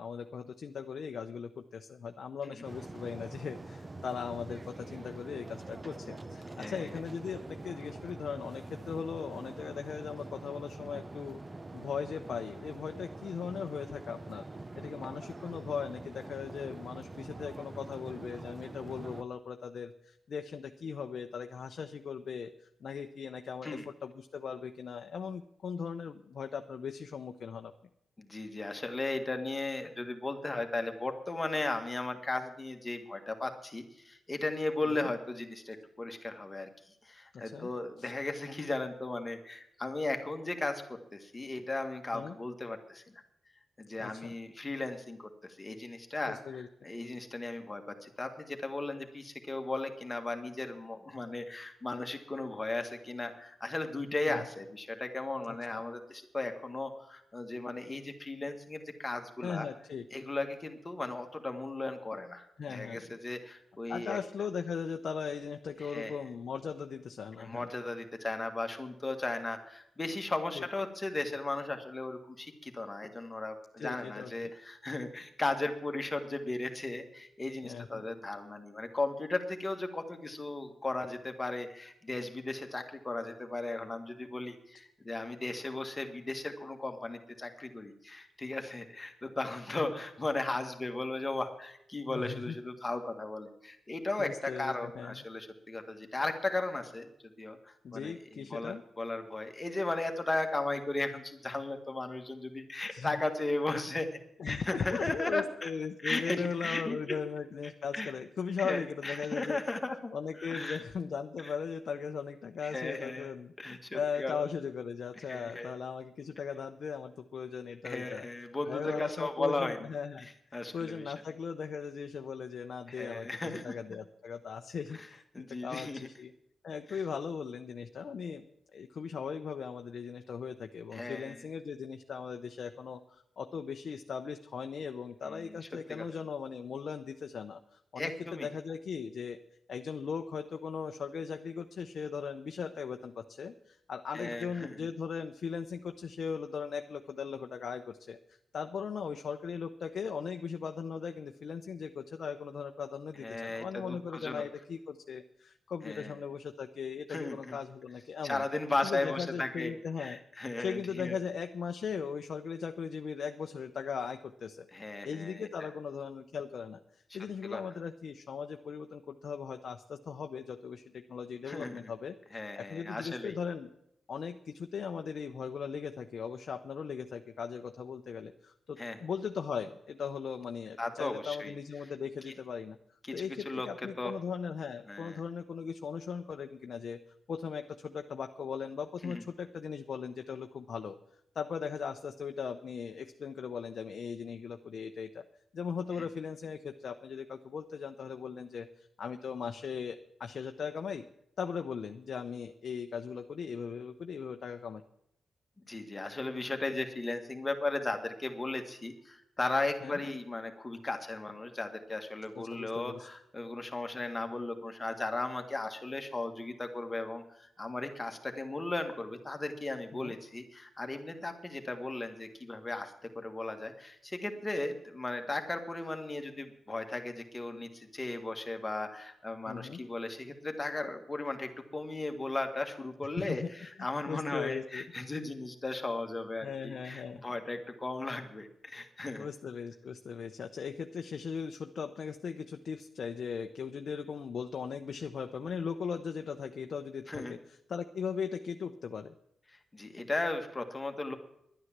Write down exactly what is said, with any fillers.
আমাদের কথা তো চিন্তা করেই এই কাজগুলো করতেছে। হয়তো আমরা অনেক সময় বুঝতে পারি না যে তারা আমাদের কথা চিন্তা করে এই কাজটা করছে। আচ্ছা হ্যাঁ, এখানে যদি আপনাকে জিজ্ঞেস করি ধরেন অনেক ক্ষেত্রে হলো অনেক জায়গায় দেখা যায় যে আমরা কথা বলার সময় একটু ভয় যে পাই, এই ভয়টা কি ধরনের হয়ে থাকে আপনার? এটা কি মানসিক কোনো ভয় নাকি দেখা যায় যে মানুষ পিছে থেকে কোনো কথা বলবে যে আমি এটা বলব, বলার পরে তাদের রিঅ্যাকশনটা কি হবে? তারা কি হাসাহাসি করবে নাকি কি নাকি আমার হুম। এফোর্টটা বুঝতে পারবে কিনা? এমন কোন ধরনের ভয়টা আপনার বেশি সম্মুখীন হন আপনি? জি, জি। আসলে এটা নিয়ে যদি বলতে হয় তাহলে বর্তমানে আমি আমার কাজ নিয়ে যে ভয়টা পাচ্ছি, এটা নিয়ে বললে হুম, হয়তো জিনিসটা একটু পরিষ্কার হবে আরকি। আ আচ্ছা। তো দেখা গেছে কি জানেন তো মানে আমি এখন যে কাজ করতেছি এটা আমি হুম, কাউকে বলতে পারতেছি না। যে আচ্ছা আমি ফ্রিল্যান্সিং করতেছি। এই জিনিসটা বুঝতে পেরেছি। এই জিনিসটা নিয়ে আমি ভয় পাচ্ছি। তো আপনি যেটা বললেন যে পিছে কেউ বলে কিনা বা নিজের ম মানে মানসিক কোনো ভয় আছে কিনা? আসলে দুই টাই হুম, আছে। বিষয়টা কেমন মানে আচ্ছা। আমাদের দেশে তো এখনো আ যে মানে এই যে ফ্রিল্যান্সিং এর যে হ্যাঁ, কাজগুলা, হ্যাঁ, ঠিক। এগুলাকে কিন্তু মানে অতটা মূল্যায়ন করে না। হ্যাঁ, দেখা হ্যাঁ। গেছে যে ওই টাকা একটা আসলেও দেখা যায় যে তারা এই জিনিসটাকে হ্যাঁ, ওরকম মর্যাদা দিতে চায় না। হ্যাঁ, মর্যাদা দিতে চায় না বা শুনতেও চায় না। বেশি ঠিক, সমস্যাটা হচ্ছে দেশের মানুষ আসলে ওরকম শিক্ষিত না। এজন্য ওরা ঠিক জানে না এটাও যে ঠিক। কাজের পরিসর যে বেড়েছে এই জিনিসটা হ্যাঁ, হ্যাঁ। তাদের ধারণা নেই। মানে কম্পিউটার থেকেও যে কত কিছু করা যেতে পারে, দেশ-বিদেশে চাকরি করা যেতে পারে। এখন আমি যদি বলি যে আমি দেশে বসে বিদেশের কোনো কোম্পানিতে চাকরি করি। ঠিক আছে? তো তখন তো মানে হাসবে বলবে যে, "ওমা! কি বলে শুধু, শুধু ফাউ কথা বলে।" এটাও একটা বুঝতে পেরেছি, কারণ হ্যাঁ। আসলে সত্যি কথা যেটা। আরেকটা কারণ আছে যদিও জি, মানে এই কি সেটা? বলার বলার ভয়। এই যে মানে এত টাকা কামাই করি এখন সু জানলে তো মানুষজন যদি টাকা চেয়ে বসে বুঝতে পেরেছি। এটা হলো আমার ওই ধরনের একটা জিনিস কাজ করে। খুবই হ্যাঁ। স্বাভাবিক এটা দেখা যায় যে অনেকে যখন জানতে পারে যে তার কাছে অনেক টাকা আছে হ্যাঁ, হ্যাঁ। তখন আ সত্যি কথা। চাওয়া শুরু করে যে আচ্ছা হ্যাঁ, হ্যাঁ। তাহলে আমাকে কিছু টাকা ধার দে আমার তো প্রয়োজন এটা হ্যাঁ, ওইটা। হ্যাঁ। এখন বন্ধুদের অনেক কাছেও সময় বলা প্রয়োজন হয় না। হ্যাঁ, হ্যাঁ। আসলে প্রয়োজন না বিষয়। থাকলেও দেখা যায় যে এসে বলে যে না দে হ্যাঁ। আমাকে কিছু টাকা দে। এত টাকা তো আছেই। তুই তো জি, জি। কামাচ্ছিসই। হ্যাঁ, খুবই ভালো বললেন জিনিসটা। মানে এই খুবই স্বাভাবিকভাবে আমাদের এই জিনিসটা হয়ে থাকে এবং হ্যাঁ, ফ্রিল্যান্সিং এর যে জিনিসটা আমাদের দেশে এখনো অত বেশি established হয়নি এবং তারা হুম, এই কাজটাকে সত্যি কেন কথা। যেন মানে মূল্যায়ন দিতে চায় না। অনেক ক্ষেত্রে একদমই। দেখা যায় কি যে একজন লোক হয়তো কোনো সরকারি চাকরি করছে সে ধরেন ৳বিশ হাজার টাকা বেতন পাচ্ছে। আর হ্যাঁ, আরেকজন যে ধরেন ফ্রিল্যান্সিং করছে সে হলো ধরেন এক লক্ষ দেড় লক্ষ টাকা আয় করছে। তারপরেও না ওই সরকারি লোকটাকে অনেক বেশি প্রাধান্য দেয় কিন্তু ফ্রিল্যান্সিং যে করছে তাকে কোনো ধরনের প্রাধান্যই দিতে চায় হ্যাঁ, না। মানে এটা মনে করে যে না দুঃখজনক। এটা কি করছে? কম্পিউটার হ্যাঁ। সামনে বসে থাকে, এটা কি কোনো কাজ হলো নাকি এমন। সারাদিন কিন্তু বাসায় দেখা বসে যায় সে থাকে। কিন্তু হ্যাঁ, সে হ্যাঁ, কিন্তু ঠিক দেখা আছে। যায় এক মাসে ওই সরকারি চাকরিজীবীর এক বছরের টাকা আয় করতেছে। হ্যাঁ, এই হ্যাঁ, দিকে এটা তারা কোন ধরনের খেয়াল করে না। এই সত্যি জিনিসগুলো কথা। আমাদের আরকি সমাজে পরিবর্তন করতে হবে হয়তো আস্তে, আস্তে হবে যত বেশি টেকনোলজি ডেভেলপমেন্ট হবে। হ্যাঁ, এখন হ্যাঁ, যদি জিজ্ঞেস করি আসলেই। ধরেন অনেক কিছুতেই আমাদের এই ভয়গুলা লেগে থাকে। অবশ্যই আপনারও লেগে থাকে কাজের কথা বলতে গেলে। তো হ্যাঁ, বলতে তো হয়। এটা হলো মানি তা তো চাইলে তো আমাদের অবশ্যই। নিজের মধ্যে রেখে কি দিতে পারি না। তো কিছু, এই কিছু ক্ষেত্রে কি লোককে আপনি তো কোন ধরনের হ্যাঁ, কোন হ্যাঁ, ধরনের কোন কিছু অনুসরণ করেন কিনা যে প্রথম এ একটা ছোট একটা বাক্য বলেন বা প্রথম এ হুম, ছোট একটা জিনিস বলেন যেটা হলো খুব ভালো। তারপরে দেখা যায় আস্তে, আস্তে ওইটা আপনি এক্সপ্লেইন করে বলেন যে আমি এই, এই জিনিসগুলো করি এইটা, এইটা। যেমন হতে পারে হ্যাঁ, ফ্রিল্যান্সিং এর ক্ষেত্রে আপনি যদি কাউকে বলতে যান তাহলে বললেন যে আমি তো মাসে ৳আশি হাজার টাকা কামাই। তারপরে বললেন যে আমি এই, এই কাজগুলো করি, এভাবে, এভাবে করি, এভাবে টাকা কামাই। জি, জি। আসলে বিষয়টা এই যে ফ্রিল্যান্সিং ব্যাপারে যাদেরকে বলেছি, তারা হ্যাঁ? একবারেই মানে খুবই কাছের মানুষ। যাদেরকে আসলে আচ্ছা বুঝতে বললেও পেরেছি। আ কোনো সমস্যা নেই, না বললেও কোনো স আর যারা আমাকে আসলে সহযোগিতা করবে এবং আমার এই কাজটাকে মূল্যায়ন করবে, তাদেরকেই আমি হুম, বলেছি। আর এমনিতে আপনি যেটা বললেন যে কিভাবে আস্তে করে বলা যায়, সেক্ষেত্রে মানে টাকার পরিমাণ নিয়ে যদি ভয় থাকে যে কেউ নিচে চেয়ে বসে বা আ হুম, মানুষ হুম। কি বলে, সেক্ষেত্রে টাকার পরিমাণটা একটু কমিয়ে বলাটা শুরু করলে আমার মনে বুঝতে হয় পেরেছি। যে জিনিসটা সহজ হবে হ্যাঁ, আরকি। হ্যাঁ, হ্যাঁ। ভয়টা একটু কম লাগবে। বুঝতে পেরেছি, বুঝতে পেরেছি। আচ্ছা এক্ষেত্রে শেষে যদি ছোট্ট আপনার কাছ থেকে কিছু টিপস চাই যে কেউ যদি এরকম বলতে অনেক বেশি ভয় পায়, মানে লোকলজ্জা যেটা থাকে এটাও যদি থাকে, তারা কিভাবে এটা কেটে উঠতে পারে? জি, এটা প্রথমত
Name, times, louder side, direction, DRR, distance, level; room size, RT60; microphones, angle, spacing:
voice 1, 0.0-11.4 11.7-14.5 14.7-27.7 34.9-35.1 37.3-37.7 38.0-38.1 42.1-42.3 44.0-44.3 46.2-46.7 54.3-54.4 55.5-55.8 59.4-60.0 62.6-63.2 63.9-67.7 70.5-70.7 73.8-74.5 77.6-78.0 89.7-89.9 92.1-92.6 94.2-95.2 97.8-98.8 102.9-103.2 104.4-109.6 110.1-118.2 118.7-120.3 120.7-126.3 126.6-139.4 139.7-158.4 158.8-160.2 160.6-164.7 165.0-172.2 172.6-173.7 174.1-182.8 183.1-187.0 187.3-191.0 191.3-195.3 195.5-201.1 201.4-204.8 209.8-210.0 212.3-213.1 219.9-220.1 229.5-229.8 233.2-233.5 233.8-234.8 236.4-237.2 239.2-249.1, left 6 dB, 65° left, 6 dB, 0.7 m, -39 dB
Canary Wharf, 2.6-19.2, right 2 dB, 25° right, 0.7 m, -45 dB
voice 2, 6.6-6.9 23.6-23.9 28.2-36.7 37.1-43.2 43.8-59.7 60.1-64.2 65.8-66.1 67.4-97.1 97.4-104.1 104.4-105.7 106.0-107.2 107.9-108.1 108.6-110.8 111.4-111.5 112.6-113.3 113.6-114.4 115.3-115.7 117.8-119.8 120.2-121.1 122.9-124.0 125.0-125.1 125.3-126.1 126.9-127.0 130.9-131.4 135.2-135.6 135.9-136.1 138.0-138.5 144.1-144.8 153.2-154.4 155.8-156.1 157.1-157.6 158.2-159.7 160.0-161.2 164.7-165.7 167.4-167.6 171.5-171.8 172.3-173.3 178.8-179.0 180.8-181.5 182.3-182.4 183.0-183.7 184.0-184.1 184.9-185.2 189.0-189.2 205.7-217.2 217.6-239.3 247.1-247.4 249.7-251.2, left 2 dB, 25° left, 5 dB, 1.8 m, -36 dB
11.5 x 9.7 x 7.4 m, 0.76 s
cardioid pair, 90°, 0 cm